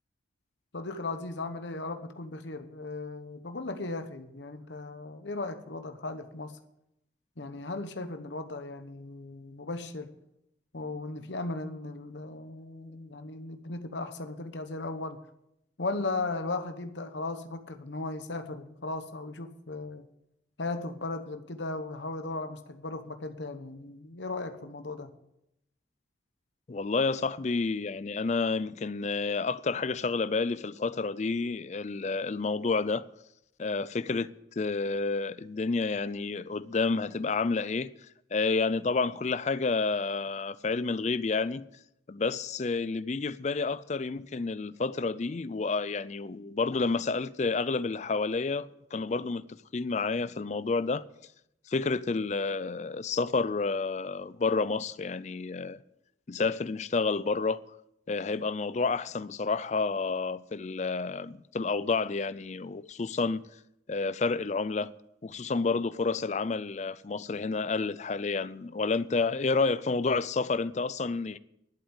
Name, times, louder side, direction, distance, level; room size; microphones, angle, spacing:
voice 1, 0.7-6.6 7.4-10.1 10.7-15.2 15.8-20.1 20.6-25.1, left 2 dB, 70° left, 1.0 m, -37 dB
voice 2, 26.7-33.1 33.6-34.3 34.6-37.9 38.3-41.7 42.1-51.1 51.7-55.8 56.3-57.6 58.1-63.5 63.9-64.9 65.2-71.4, left 4 dB, 35° left, 0.4 m, -30 dB
11.5 x 8.1 x 8.1 m
head